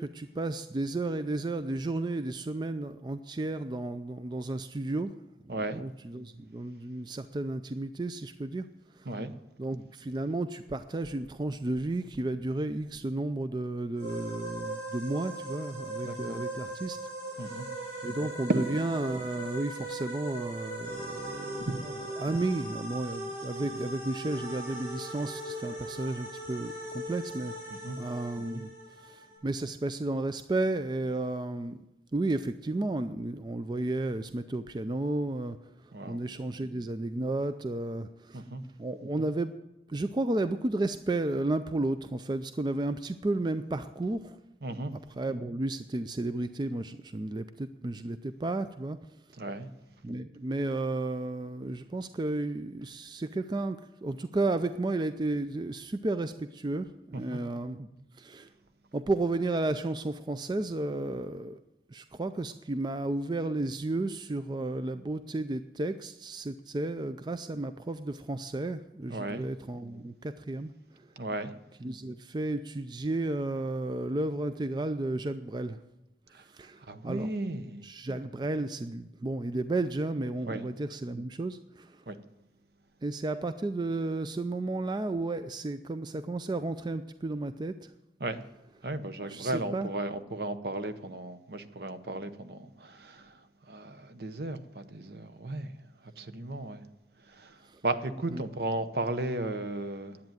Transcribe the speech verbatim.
que tu passes des heures et des heures, des journées et des semaines entières dans, dans, dans un studio, ouais. donc tu, dans, dans une certaine intimité, si je peux dire. Ouais. Donc finalement, tu partages une tranche de vie qui va durer X nombre de, de, de mois, tu vois, avec, euh, avec l'artiste. Mmh. Et donc on devient, euh, oui, forcément, euh, amis. Bon, avec, avec Michel, j'ai gardé mes distances, parce que c'était un personnage un petit peu complexe, mais, mmh. euh, mais ça s'est passé dans le respect. Et euh, oui, effectivement, on, on le voyait se mettre au piano. Euh, On échangeait des anecdotes. Euh, mm-hmm. on, on avait, je crois qu'on avait beaucoup de respect l'un pour l'autre, en fait, parce qu'on avait un petit peu le même parcours. Mm-hmm. Après, bon, lui, c'était une célébrité. Moi, je, je ne l'étais peut-être, mais je ne l'étais pas, tu vois. Ouais. Mais, mais euh, je pense que c'est quelqu'un, en tout cas, avec moi, il a été super respectueux. Mm-hmm. Et, euh, bon, pour revenir à la chanson française, euh, je crois que ce qui m'a ouvert les yeux sur euh, la beauté des textes, c'était euh, grâce à ma prof de français, je ouais. devais être en, en quatrième, ouais. qui nous a fait étudier euh, l'œuvre intégrale de Jacques Brel. Ah oui. Alors, Jacques Brel, c'est du... bon, il est belge, hein, mais on, ouais. on va dire que c'est la même chose. Ouais. Et c'est à partir de ce moment-là où ouais, c'est comme ça a commencé à rentrer un petit peu dans ma tête. Ouais. Ah oui, bah Jacques Brel, on pourrait, on pourrait en parler pendant... Moi, je pourrais en parler pendant euh, des heures, pas des heures. Ouais, absolument, ouais. Bah, écoute, on pourra en parler... Euh...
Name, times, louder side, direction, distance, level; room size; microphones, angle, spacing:
voice 1, 0.0-5.1 5.4-8.7 8.9-9.1 9.6-17.0 17.3-17.6 18.0-27.5 28.0-31.8 32.1-35.6 36.1-38.5 38.8-39.5 39.9-44.4 45.2-49.0 49.3-49.4 50.0-57.9 58.1-58.5 58.9-61.6 61.9-71.1 71.8-75.8 76.4-77.3 77.8-82.0 83.0-87.9 89.3-89.9 97.6-97.8 98.3-98.4, right 2 dB, 25° right, 0.4 m, -33 dB
voice 2, 5.5-5.8 9.1-9.3 16.0-16.4 17.4-17.7 18.5-18.8 21.6-21.8 27.7-28.0 35.9-36.2 38.3-38.6 44.6-44.9 49.4-49.7 57.1-57.4 69.1-69.5 71.2-71.5 76.3-76.4 76.9-77.8 80.5-80.6 82.1-82.2 88.2-88.4 88.8-93.4 93.7-95.7 96.2-96.9 97.3-100.2, right 2 dB, 65° right, 0.9 m, -35 dB
sound 1, 14.0-29.4, right 1 dB, 85° right, 4.5 m, -39 dB
10.5 x 8.5 x 9.1 m
head